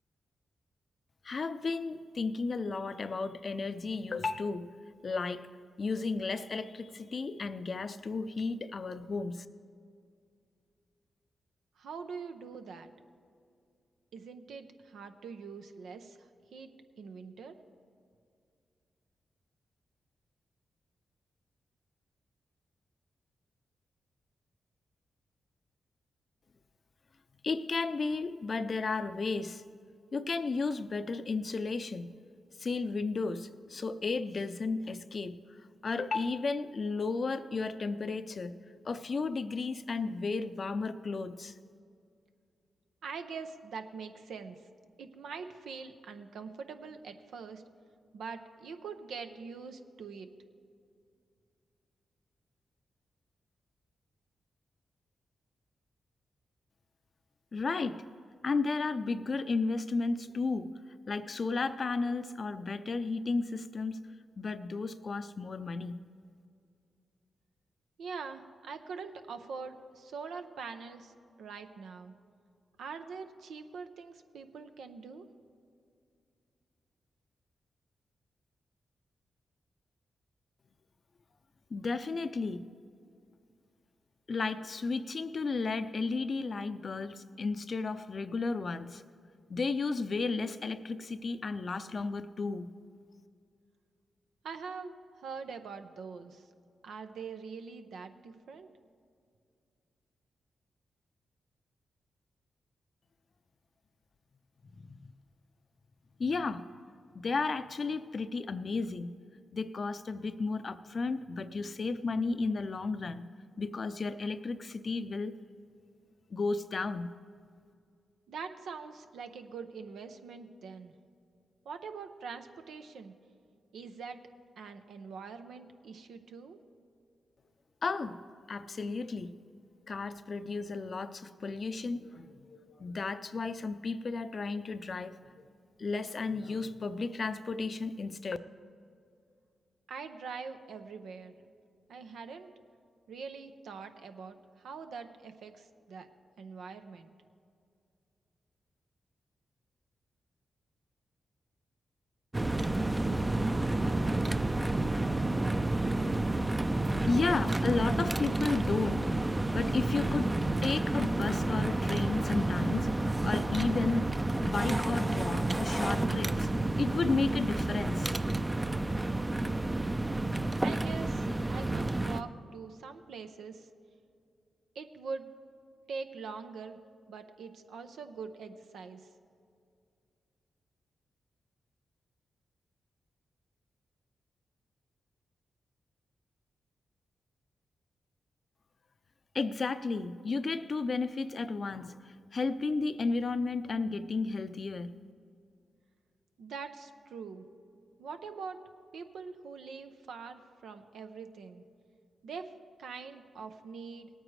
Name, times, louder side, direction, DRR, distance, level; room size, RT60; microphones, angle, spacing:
voice 1, 1.2-4.7 5.0-5.5 5.8-9.5 27.4-29.6 30.1-32.1 32.6-35.4 35.8-38.6 38.8-41.5 57.5-58.0 58.4-60.7 61.1-64.0 64.4-66.0 81.7-82.7 84.3-89.0 89.5-92.7 104.8-105.1 106.2-106.7 107.1-109.1 109.5-113.3 113.6-115.3 116.3-117.1 127.8-128.2 128.5-129.3 129.9-135.2 135.8-138.4 157.0-159.1 159.5-160.3 160.6-164.1 164.4-166.5 166.8-168.2 189.3-195.0, left 4 dB, 55° left, 12 dB, 0.5 m, -33 dB
voice 2, 11.8-12.9 14.1-16.7 17.0-17.6 43.0-44.6 45.0-47.6 48.1-50.3 68.0-71.1 71.4-72.1 72.8-75.3 94.4-96.5 96.8-98.7 118.3-120.9 121.6-123.1 123.7-124.2 124.6-126.6 139.9-141.4 141.9-142.5 143.1-146.1 146.4-147.1 170.6-173.7 174.7-175.3 175.9-176.8 177.1-179.1 196.4-197.5 198.0-198.6 198.9-201.6 202.2-202.5 202.8-204.1, right 5 dB, 80° right, 7 dB, 0.6 m, -43 dB
sound 1, 152.3-172.2, right 2 dB, 25° right, 0.6 m, -30 dB
18.5 x 9.0 x 3.3 m, 2.3 s
supercardioid pair, 45°, 0 cm